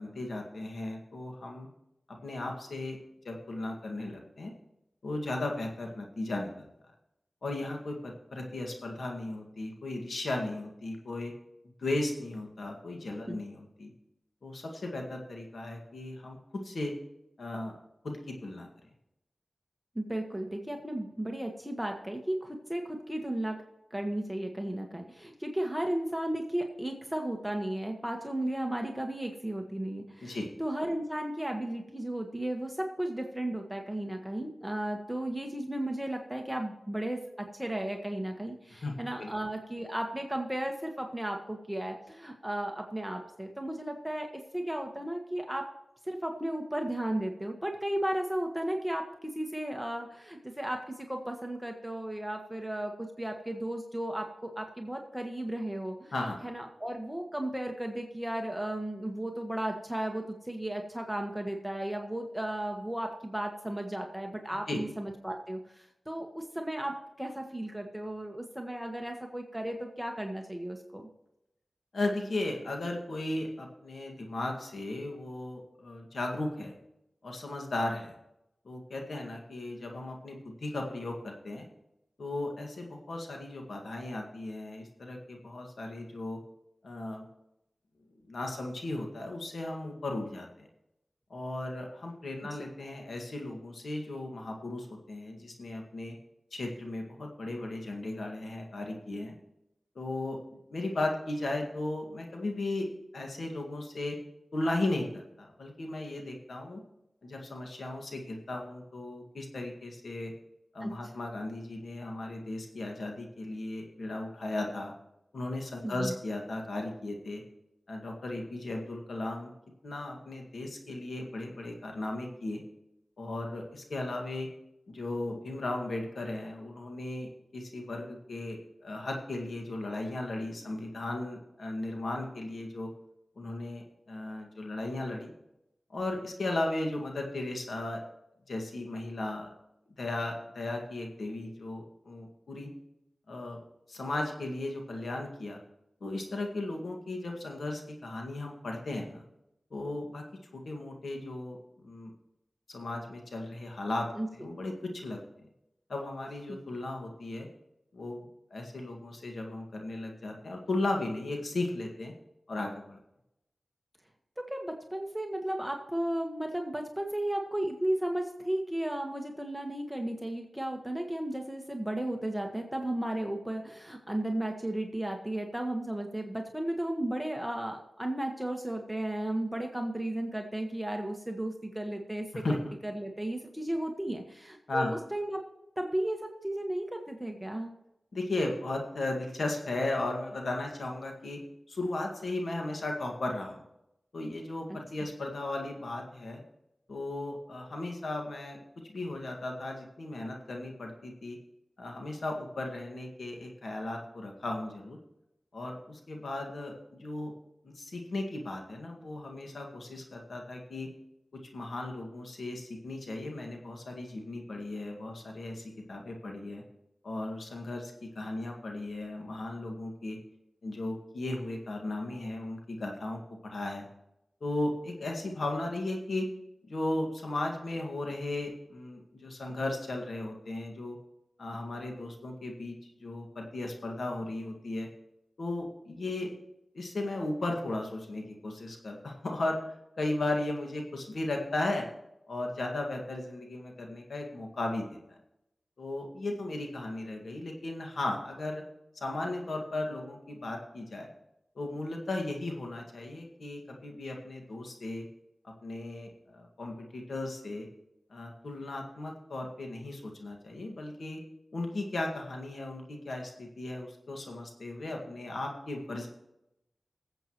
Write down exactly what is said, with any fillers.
बनते जाते हैं, तो हम अपने आप से जब तुलना करने लगते हैं, तो ज़्यादा बेहतर नतीजा निकलता है। और यहाँ कोई प प्रतिस्पर्धा नहीं होती, कोई ईर्ष्या नहीं होती, कोई द्वेष नहीं होता, कोई जलन नहीं होती। तो सबसे बेहतर तरीका है कि हम खुद से अ, खुद की तुलना करें। बिल्कुल, देखिए आपने बड़ी अच्छी बात कही कि खुद से खुद की तुलना क करनी चाहिए कहीं न कहीं। क्योंकि हर इंसान देखिए एक सा होता नहीं है, पाँचों उँगलियाँ हमारी कभी एक सी होती नहीं है। जी, तो हर इंसान की एबिलिटी जो होती है वो सब कुछ डिफरेंट होता है कहीं न कहीं। अ, तो ये चीज़ में मुझे लगता है कि आप बड़े स अच्छे रहे हैं कहीं न कहीं, है ना? बिल्कुल। अ, कि आपने कंपेयर सिर्फ़ अपने आप को किया है अ, अपने आप से। तो मुझे लगता है इससे क्या होता है ना कि आप सिर्फ़ अपने ऊपर ध्यान देते हो। बट कई बार ऐसा होता है ना कि आप किसी से अ, जैसे आप किसी को पसंद करते हो या फिर अ, कुछ भी आपके दोस्त जो आपको आपके बहुत करीब रहे हो, हाँ, हाँ। है ना? और वो कंपेयर कर दे कि यार अम, वो तो बड़ा अच्छा है, वो तुझसे ये अच्छा काम कर देता है या वो अ, वो आपकी बात समझ जाता है बट आप जी। नहीं समझ पाते हो। तो उस समय आप कैसा फ़ील करते हो? और उस समय अगर ऐसा कोई करे तो क्या करना चाहिए उसको? अ, देखिए अगर कोई अपने दिमाग से वो अ, जागरूक है और समझदार है, तो कहते हैं ना कि जब हम अपनी बुद्धि का प्रयोग करते हैं, तो ऐसे बहुत सारी जो बाधाएँ आती हैं, इस तरह के बहुत सारे जो अ, नासमझी होता है, उससे हम ऊपर उठ जाते हैं। और हम प्रेरणा जी। लेते हैं ऐसे लोगों से जो महापुरुष होते हैं, जिसने अपने क्षेत्र में बहुत बड़े-बड़े झंडे गाड़े हैं, कार्य किए हैं। तो मेरी बात की जाए तो मैं कभी भी ऐसे लोगों से तुलना ही नहीं करता, बल्कि मैं ये देखता हूँ जब समस्याओं से घिरता हूँ तो किस तरीके से अ, अच्छा। महात्मा गांधी जी ने हमारे देश की आज़ादी के लिए बीड़ा उठाया था। उन्होंने संघर्ष जी। किया था, कार्य किए थे। अ, डॉक्टर एपीजे अब्दुल कलाम कितना अपने देश के लिए बड़े-बड़े कारनामे किए और इसके अलावे जो भीमराव अम्बेडकर हैं, उन्होंने किसी वर्ग के अ, हक के लिए जो लड़ाइयाँ लड़ी, संविधान अ, निर्माण के लिए जो उन्होंने अ, जो लड़ाइयाँ लड़ी और इसके अलावे जो मदर टेरेसा जैसी महिला, दया दया की एक देवी जो अ, पूरी अ, समाज के लिए जो कल्याण किया, तो इस तरह के लोगों की जब संघर्ष की कहानी हम पढ़ते हैं ना, तो बाकी छोटे-मोटे जो उम, समाज में चल रहे हालात होते हैं, जी। वो बड़े तुच्छ लगते हैं। तब हमारी जो तुलना होती है, वो ऐसे लोगों से जब हम करने लग जाते हैं और तुलना भी नहीं, एक सीख लेते हैं और आगे बढ़ते हैं। तो क्या बचपन से मतलब आप अ, मतलब बचपन से ही आपको इतनी समझ थी कि अ, मुझे तुलना नहीं करनी चाहिए? क्या होता है ना कि हम जैसे-जैसे बड़े होते जाते हैं तब हमारे ऊपर अंदर मैच्योरिटी आती है, तब हम समझते हैं। बचपन में तो हम बड़े अ, अनमैच्योर से होते हैं, हम बड़े कंपैरिज़न करते हैं कि यार उससे दोस्ती कर लेते हैं, इससे कट्टी कर लेते हैं, ये सब चीज़ें होती हैं। तो हाँ। उस टाइम आप तब भी ये सब चीज़ें नहीं करते थे क्या? देखिए, बहुत दिलचस्प है और मैं बताना चाहूँगा कि शुरुआत से ही मैं हमेशा टॉपर रहा हूँ। तो ये जो अच्छा। प्रतिस्पर्धा वाली बात है, तो अ, हमेशा मैं कुछ भी हो जाता था, जितनी मेहनत करनी पड़ती थी अ, हमेशा ऊपर रहने के एक ख़यालात को रखा हूँ ज़रूर। और उसके बाद जो सीखने की बात है ना, वो हमेशा कोशिश करता था कि कुछ महान लोगों से सीखनी चाहिए। मैंने बहुत सारी जीवनी पढ़ी है, बहुत सारी ऐसी किताबें पढ़ी है। और संघर्ष की कहानियाँ पढ़ी है, महान लोगों के जो किए हुए कारनामे हैं, उनकी गाथाओं को पढ़ा है। तो एक ऐसी भावना रही है कि जो समाज में हो रहे उम, जो संघर्ष चल रहे होते हैं, जो अ, हमारे दोस्तों के बीच जो प्रतिस्पर्धा हो रही होती है, तो ये इससे मैं ऊपर थोड़ा सोचने की कोशिश करता हूँ और कई बार ये मुझे खुश भी रखता है और ज़्यादा बेहतर ज़िंदगी में करने का एक मौका भी देता है। तो ये तो मेरी कहानी रह गई, लेकिन हाँ, अगर सामान्य तौर पर लोगों की बात की जाए, तो मूलतः यही होना चाहिए कि कभी भी अपने दोस्त से, अपने अ, कॉम्पिटिटर्स से अ, तुलनात्मक तौर पे नहीं सोचना चाहिए, बल्कि उनकी क्या कहानी है, उनकी क्या स्थिति है, उसको समझते हुए अपने आप के ऊपर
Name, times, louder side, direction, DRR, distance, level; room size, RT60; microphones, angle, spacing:
voice 1, 0.0-1.7 2.1-3.0 3.2-4.5 5.0-6.7 7.4-11.3 11.8-13.9 14.4-16.9 17.4-17.8 18.0-18.7 30.2-30.5 38.7-39.3 56.1-56.4 64.7-64.8 71.9-76.8 77.2-78.1 78.6-81.7 82.2-86.4 86.8-87.3 88.2-90.5 91.3-96.2 96.5-99.4 100.0-102.9 103.1-104.2 104.5-106.8 107.2-110.3 110.7-114.9 115.3-117.4 117.9-119.5 119.8-122.6 123.2-124.5 124.9-132.9 133.4-133.8 134.1-135.3 135.9-138.0 138.5-139.5 140.0-142.7 143.3-143.6 143.9-145.6 146.0-149.2 149.7-150.2 150.5-151.6 151.8-152.1 152.7-154.1 154.3-155.2 155.9-157.5 157.9-162.1 162.5-163.0 182.3-182.7 184.7-184.9 188.1-191.4 191.7-193.6 194.1-196.4 196.9-198.6 198.9-201.4 201.8-205.0 205.5-207.3 207.6-210.9 211.5-216.6 217.0-220.2 220.6-223.9 224.4-226.3 226.6-231.0 231.4-232.8 233.0-234.9 235.4-236.3 236.7-239.6 240.0-241.9 242.3-245.0 245.8-248.6 248.9-251.1 251.6-255.1 255.4-257.7 258.1-261.2 261.5-266.1, left 2 dB, 85° left, 2 dB, 1.9 m, -36 dB
voice 2, 19.9-23.6 23.9-45.7 46.0-56.1 56.4-71.1 110.8-111.1 115.8-116.1 154.2-154.3 156.5-156.6 164.4-182.4 182.8-185.4 185.8-187.7, right 1 dB, 10° right, 2 dB, 1.5 m, -34 dB
20.0 x 8.0 x 3.1 m, 0.86 s
cardioid pair, 45°, 0 cm